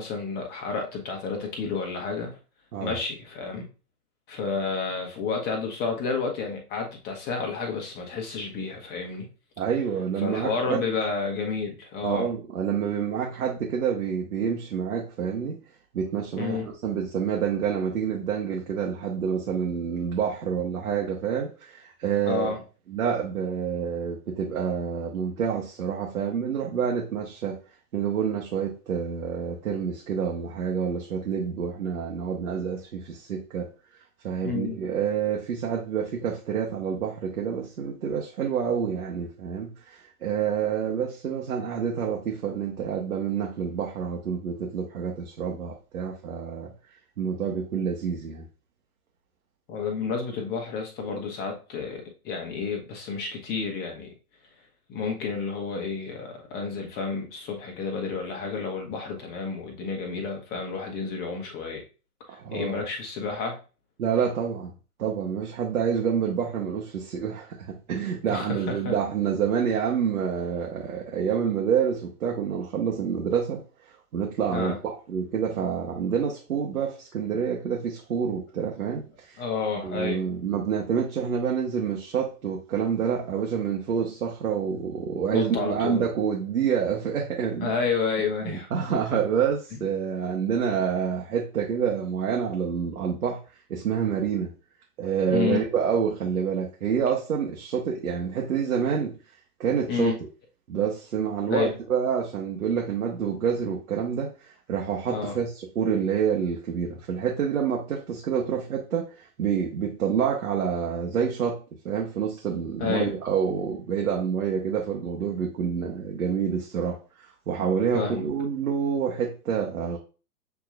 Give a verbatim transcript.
مثلا حرقت بتاع تلاتة كيلو ولا حاجة اه ماشي فاهم. ف... في وقت يعدي بسرعة تلاقي الوقت يعني قعدت بتاع ساعة ولا حاجة بس ما تحسش بيها فاهمني. ايوه لما معاك فالحوار حد. بيبقى جميل اه. اه لما بيبقى معاك حد كده بي... بيمشي معاك فاهمني، بيتمشى معاك يعني، مم. مثلا بنسميها دنجله، لما تيجي نتدنجل كده لحد مثلا البحر ولا حاجه فاهم. آه اه لا ب... بتبقى ممتعه الصراحه فاهم. بنروح بقى نتمشى، نجيبوا لنا شويه آه ترمس كده ولا حاجه، ولا شويه لب، واحنا نقعد نقزقز فيه في السكه فاهمني. مم. آه في ساعات بيبقى في كافتريات على البحر كده، بس ما بتبقاش حلوه قوي يعني فاهم. آه بس مثلا قعدتها لطيفة، إن أنت قاعد بقى منك للبحر على طول، بتطلب حاجة تشربها بتاع، فالموضوع بيكون لذيذ يعني. وبمناسبة البحر يا اسطى برضه ساعات آه، يعني ايه بس مش كتير يعني. ممكن اللي هو ايه آه، انزل فاهم الصبح كده بدري ولا حاجة لو البحر تمام والدنيا جميلة فاهم الواحد ينزل يعوم شوية. ايه اه مالكش في السباحة؟ لا لا طبعا طبعا، مفيش حد عايش جنب البحر ملوش في السباحة. ده احنا ده احنا زمان يا عم، آه، أيام المدارس وبتاع كنا نخلص المدرسة ونطلع على اه البحر وكده، فعندنا صخور بقى في اسكندرية كده، في صخور وبتاع فاهم. اه اي ما بنعتمدش احنا بقى ننزل من الشط والكلام ده، لا يا باشا، من فوق الصخرة و- وعايز نط ما على يبقى طول. عندك وديها فاهم. ايوه ايوه ايوه. بس آه، عندنا حتة كده معينة على ال- على البحر اسمها مارينا. آه، امم غريبة أوي، خلي بالك هي أصلا الشاطئ يعني، الحتة دي زمان كانت امم شاطئ، بس مع ايوه الوقت بقى عشان بيقول لك المد والجزر والكلام ده، راحوا حطوا فيها اه الصخور اللي هي الكبيرة في الحتة دي. لما بتغطس كده وتروح في حتة بي- بيطلعك على زي شط فاهم، في نص المية ايوه أو بعيد عن المية كده، فالموضوع بيكون جميل الصراحة. وحواليها فاهمك. كله حتة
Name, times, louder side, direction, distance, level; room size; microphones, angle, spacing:
voice 1, 0.0-2.4 2.8-3.7 4.3-9.3 10.2-12.3 16.4-16.7 22.2-22.6 34.4-34.8 49.7-54.1 54.9-61.8 62.5-63.6 68.3-69.0 74.5-74.8 79.4-80.2 85.3-86.0 87.6-88.8 89.1-89.2 95.3-95.7 99.9-100.2 101.5-101.7 105.1-105.4 112.8-113.1 117.9-118.3, left 5 dB, 20° left, 1.1 m, -30 dB
voice 2, 9.6-10.8 12.0-15.6 15.9-22.5 22.9-27.6 27.9-33.7 34.2-46.7 47.2-48.4 62.4-62.8 64.0-64.7 65.0-73.6 74.1-79.4 79.8-87.7 88.4-93.4 93.7-94.5 95.0-99.2 99.6-100.1 100.7-105.5 105.7-111.6 111.8-120.0, right 7 dB, 60° right, 1.2 m, -28 dB
7.0 x 2.9 x 2.4 m
figure-of-eight pair, 115°, 47 cm